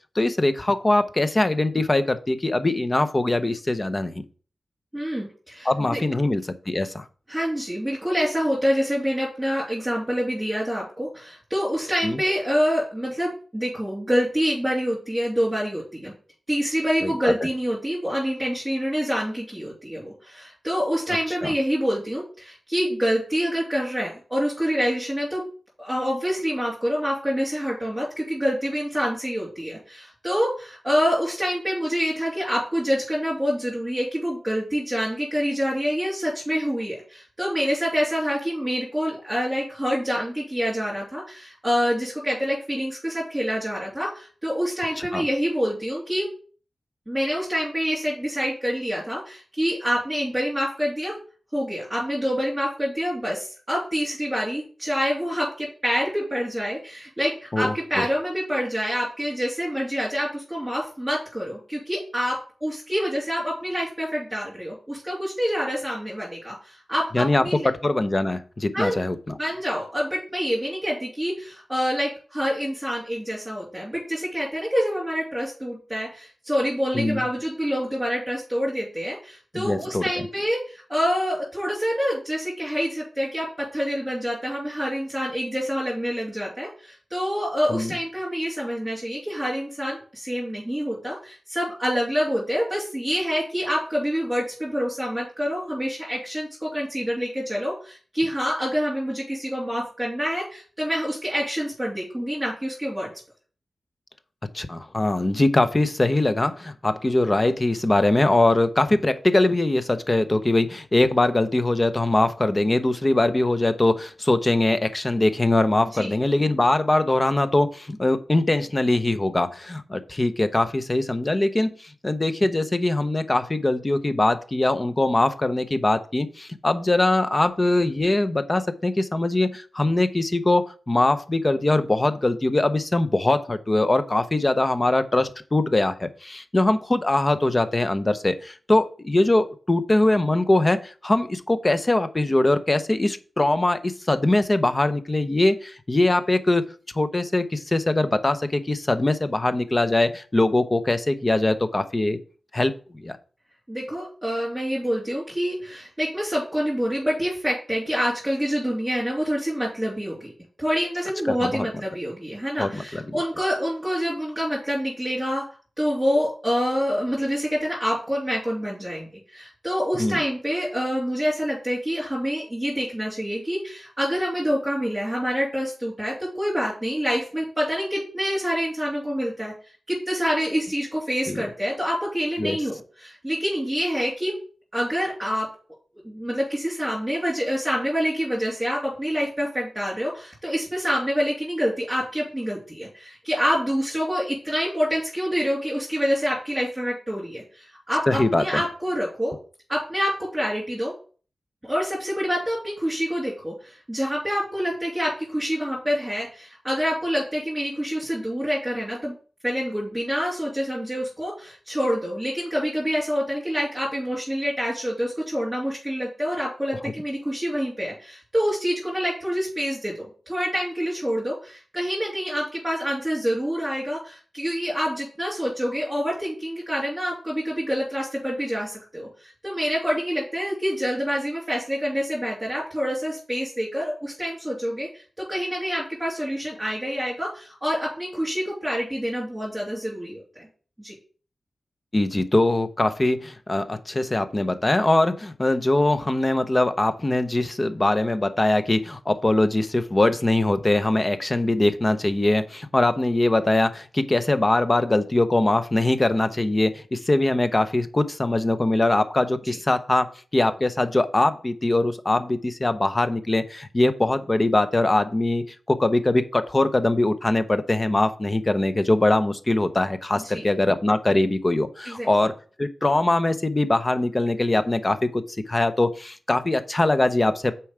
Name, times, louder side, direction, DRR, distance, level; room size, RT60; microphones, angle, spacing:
voice 1, 0.1-4.1 5.6-7.1 12.0-12.2 17.0-17.5 21.4-21.5 45.0-45.2 57.5-58.1 67.1-69.4 76.9-77.2 79.5-80.3 87.7-87.9 104.5-146.6 146.9-152.2 152.5-153.2 161.3-161.7 162.6-163.2 170.0-170.2 181.3-181.4 182.4-182.6 198.1-198.6 241.9-272.3 272.6-277.5, left 2 dB, 30° left, 11 dB, 0.7 m, -22 dB
voice 2, 4.9-6.0 7.3-16.1 16.5-25.4 25.8-46.3 47.1-51.2 51.5-67.7 68.7-69.0 69.4-103.1 115.9-116.2 153.7-160.3 160.6-165.4 165.8-179.5 179.9-184.3 184.7-185.5 186.0-199.3 199.7-200.9 201.6-209.1 209.4-240.5 240.8-240.9 270.3-270.4 271.8-272.1, equal, 10° right, -6 dB, 3.1 m, -27 dB
7.0 x 4.5 x 4.9 m, 0.40 s
cardioid pair, 65°, 0 cm